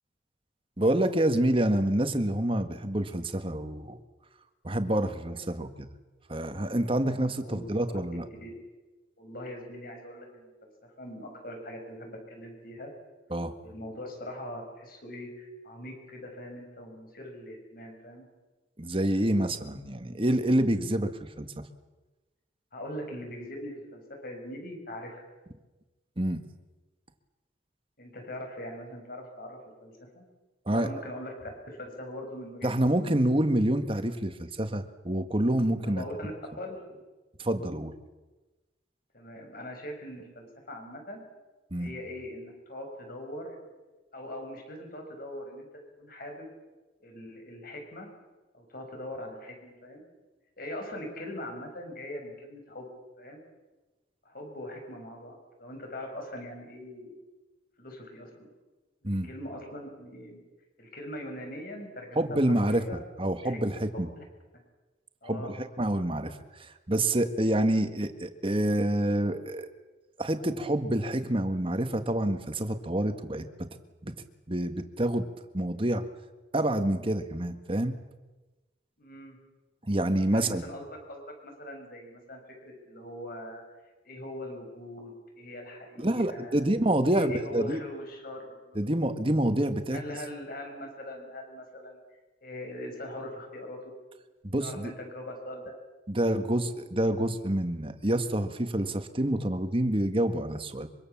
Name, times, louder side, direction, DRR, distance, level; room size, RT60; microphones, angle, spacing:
voice 1, 0.8-4.0 4.6-5.9 6.3-8.2 13.3-13.5 18.8-21.6 26.2-26.4 30.7-30.9 32.6-36.0 37.4-37.9 41.7-41.9 59.0-59.3 62.1-64.1 65.2-69.7 70.2-73.4 74.0-74.1 74.5-75.3 75.5-76.0 76.5-77.9 79.9-80.7 86.0-87.8 88.7-90.0 94.4-94.9 96.1-100.9, right 1 dB, 30° right, 8 dB, 1.7 m, -27 dB
voice 2, 9.2-12.9 13.6-18.2 22.7-25.2 28.0-30.3 30.7-32.9 35.8-36.3 36.6-37.0 39.1-41.2 41.8-43.6 44.1-45.7 46.0-46.5 47.0-48.1 48.5-50.0 50.6-52.9 53.2-53.4 54.3-57.1 57.8-58.5 59.2-60.4 60.8-63.0 63.4-63.6 63.9-64.2 65.2-65.5 79.0-79.4 80.3-83.6 84.0-86.7 87.1-88.9 89.9-92.0 92.4-93.8 94.6-95.7, left 1 dB, 50° left, 3 dB, 7.0 m, -41 dB
24.5 x 24.5 x 7.3 m, 1.2 s
head